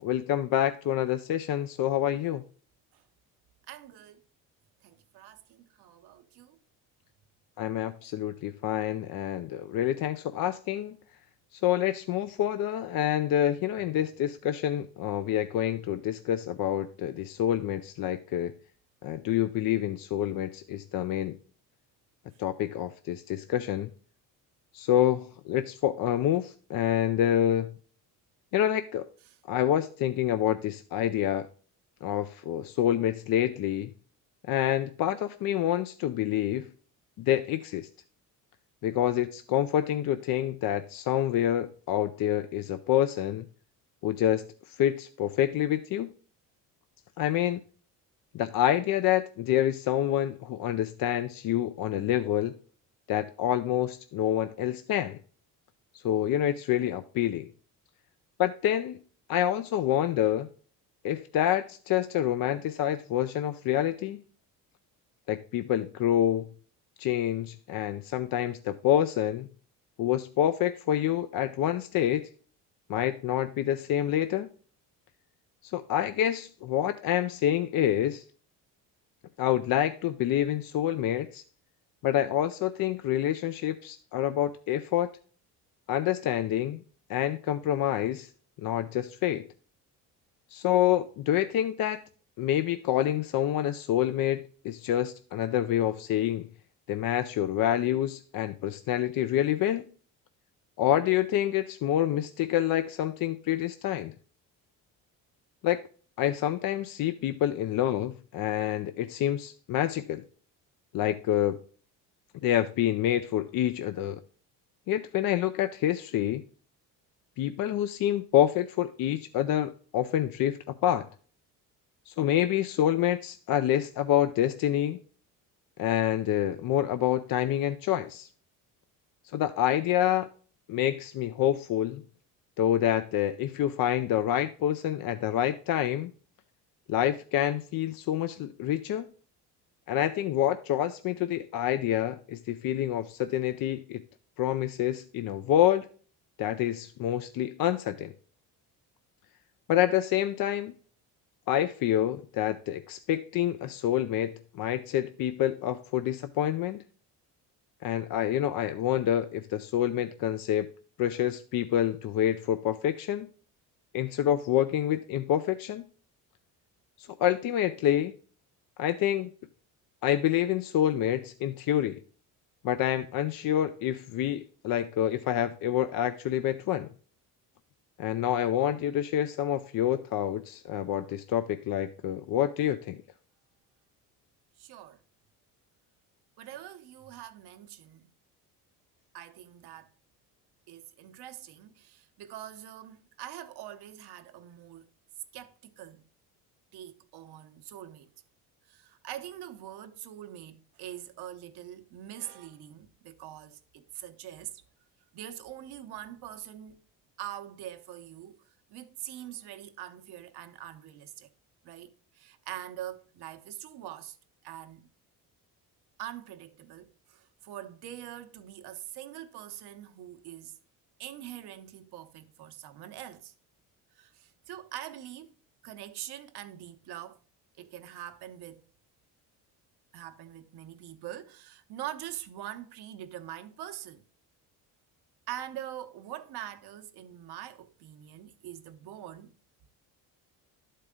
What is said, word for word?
Welcome back to another session. So, how are you? I'm good. Thank you for asking. How about you? I'm absolutely fine and uh, really thanks for asking. So, let's move further. And, uh, you know, in this discussion, uh, we are going to discuss about uh, the soulmates. Like, uh, uh, do you believe in soulmates? Is the main uh, topic of this discussion. So, let's fo- uh, move. And, uh, you know, like, uh, I was thinking about this idea of uh, soulmates lately, and part of me wants to believe they exist because it's comforting to think that somewhere out there is a person who just fits perfectly with you. I mean, the idea that there is someone who understands you on a level that almost no one else can. So, you know, it's really appealing. But then I also wonder if that's just a romanticized version of reality. Like people grow, change, and sometimes the person who was perfect for you at one stage might not be the same later. So I guess what I'm saying is I would like to believe in soulmates, but I also think relationships are about effort, understanding, and compromise, not just fate. So, do you think that maybe calling someone a soulmate is just another way of saying they match your values and personality really well? Or do you think it's more mystical, like something predestined? Like, I sometimes see people in love and it seems magical, like uh, they have been made for each other. Yet, when I look at history, people who seem perfect for each other often drift apart. So maybe soulmates are less about destiny and uh, more about timing and choice. So the idea makes me hopeful, though, that uh, if you find the right person at the right time, life can feel so much l- richer. And I think what draws me to the idea is the feeling of certainty it promises in a world that is mostly uncertain. But at the same time, I fear that expecting a soulmate might set people up for disappointment. And I, you know, I wonder if the soulmate concept pressures people to wait for perfection instead of working with imperfection. So ultimately, I think I believe in soulmates in theory, but I am unsure if we, like, uh, if I have ever actually met one. And now I want you to share some of your thoughts about this topic. Like, uh, what do you think? Sure. Whatever you have mentioned, I think that is interesting because um, I have always had a more skeptical take on soulmates. I think the word soulmate is a little misleading because it suggests there's only one person out there for you, which seems very unfair and unrealistic, right? And uh, life is too vast and unpredictable for there to be a single person who is inherently perfect for someone else. So I believe connection and deep love it can happen with happen with many people, not just one predetermined person. And uh, what matters, in my opinion, is the bond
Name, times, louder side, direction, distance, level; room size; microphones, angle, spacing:
voice 1, 0.0-2.4 7.6-10.9 11.5-18.5 19.0-21.4 22.4-23.9 24.7-27.7 28.5-29.1 29.5-31.5 32.0-33.9 34.5-36.7 37.2-37.9 38.8-43.5 44.0-46.1 47.2-47.6 48.3-52.5 53.1-55.2 56.0-57.5 58.4-59.0 59.3-60.5 61.0-64.2 65.3-66.5 67.0-69.5 70.0-72.3 72.9-74.5 75.6-78.2 79.4-81.4 82.0-85.1 85.9-86.8 87.1-88.3 88.6-89.5 90.5-92.0 92.4-96.5 96.9-99.9 100.8-104.1 105.6-105.8 106.2-110.2 110.9-111.6 112.4-114.2 114.9-116.4 117.4-121.1 122.1-125.0 125.8-128.3 129.3-130.3 130.7-132.0 132.6-136.1 136.9-139.1 139.9-144.0 144.4-145.9 146.4-148.1 149.7-150.7 151.5-156.8 157.8-160.7 161.0-163.3 163.9-165.8 167.0-168.1 168.8-169.3 170.0-172.0 172.6-176.9 178.0-183.0, left 11 dB, 55° left, 0.6 m, -27 dB
voice 2, 3.7-4.2 4.8-6.6 8.0-8.1 29.3-29.4 184.6-185.0 186.4-188.1 189.1-189.9 190.7-194.9 195.3-196.1 196.7-198.1 198.7-204.6 205.1-206.8 207.2-208.4 208.7-211.3 211.6-214.2 214.4-214.9 216.0-220.6 221.0-223.3 224.0-225.4 225.6-227.2 227.6-228.6 229.9-234.1 235.3-239.4, right 12 dB, 70° right, 0.9 m, -43 dB
11.0 x 4.7 x 3.6 m
cardioid pair, 100°, 41 cm